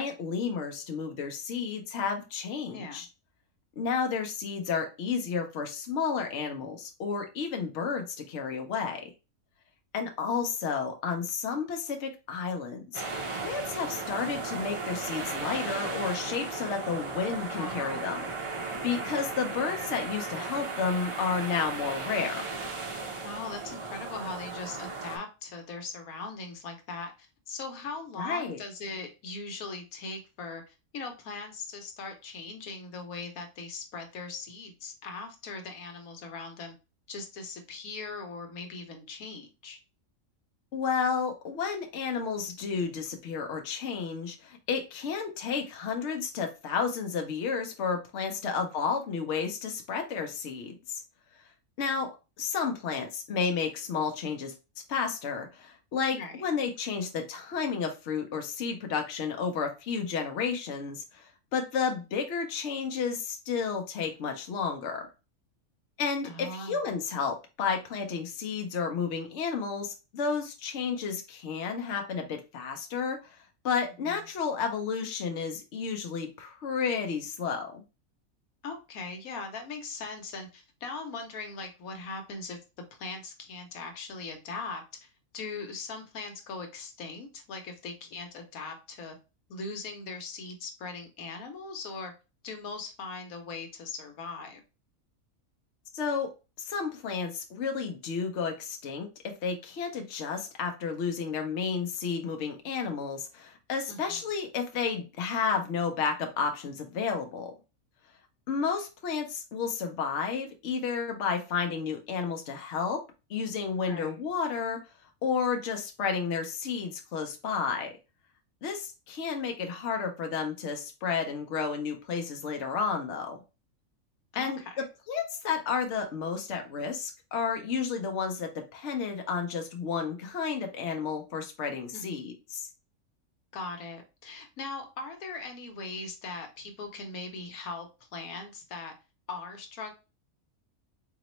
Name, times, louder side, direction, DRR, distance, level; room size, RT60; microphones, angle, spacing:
voice 1, 0.0-3.1 3.8-9.1 9.9-13.0 13.4-18.3 18.8-22.5 28.2-28.6 40.7-51.0 51.8-52.1 52.4-54.5 54.9-65.1 66.0-73.4 73.6-77.8 95.9-96.3 96.6-107.5 108.5-113.0 113.3-114.8 115.2-117.9 118.6-123.4 124.4-132.7, left 6 dB, 60° left, 4 dB, 1.0 m, -32 dB
voice 2, 2.7-3.0 17.6-18.1 23.2-27.1 27.5-36.7 37.1-39.8 48.4-48.5 56.1-56.4 66.2-66.8 74.0-74.2 78.6-82.6 83.0-85.1 85.3-89.2 89.5-92.1 92.4-94.6 103.9-104.0 113.8-114.1 124.3-124.8 131.9-132.3 133.5-138.9 139.3-139.9, left 3 dB, 80° left, 5 dB, 1.3 m, -40 dB
sound 1, 12.9-25.2, right 3 dB, 30° right, 0.6 m, -36 dB
3.9 x 3.0 x 3.0 m, 0.29 s
omnidirectional pair, 1.5 m